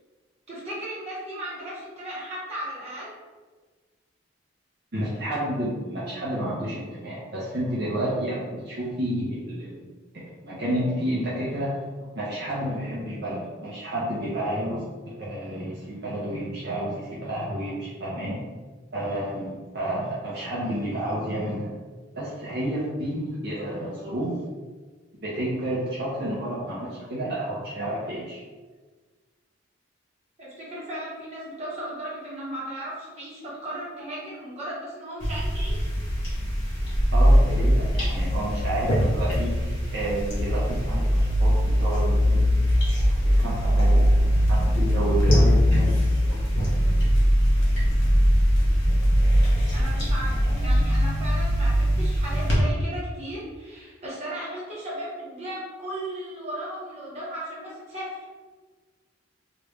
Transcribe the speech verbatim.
تفتكر الناس دي ما عندهاش انتماء حتى على الأقل؟ ما في حد ما فيش حد ما عندوش انتماء، بس انت دلوقتي يعني بتشوفي ال- ال- المكان اللي انت فيه، انت كده كده ما فيش حد ما بيحبش بلده، ما فيش حد بيبقى عاوز آه، يسيب بلده ويمشي، عاوز يسيب اهله ويمشي، فاهماني؟ آم، فما فيش حد بيبقى عاوز يعمل ده. بس هي في آه، ظروف بتجبر الشخص ان هو لو ما عملش كده لا هو مش هيعرف يعيش. تفتكر فعلا في ناس بتوصل لدرجة انها ما تعرفش تعيش فتقرر تهاجر مجرد بس ان هو مش عايز يعيش؟ اه تقريبا، يعني هو مش عارف دلوقتي. آه، دلوقتي انت عندك اشخاص بتقعد مثلا خمسة وتلاتين سنة سنة بيتجوزوا يعملوا كده. انا مش مع يعني انا فعلا ما قابلتش حالات زي كده كتير، بس انا قابلت شباب بتبيع كل اللي وراها واللي قدامها عشان بس تسافر.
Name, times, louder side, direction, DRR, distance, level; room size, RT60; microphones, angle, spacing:
voice 1, 0.5-3.1 30.4-35.9 49.7-58.2, right 1 dB, 35° right, -8 dB, 1.2 m, -36 dB
voice 2, 4.9-9.9 10.1-11.7 12.2-14.9 15.2-18.4 18.9-21.7 22.1-24.3 25.2-28.4 37.1-42.4 43.2-45.9, right 1 dB, 60° right, -8 dB, 0.7 m, -30 dB
sound 1, 35.2-52.6, equal, 60° left, 1.3 m, -21 dB
sound 2, 44.0-50.1, equal, 80° left, 0.8 m, -38 dB
3.0 x 2.5 x 3.3 m, 1.4 s
head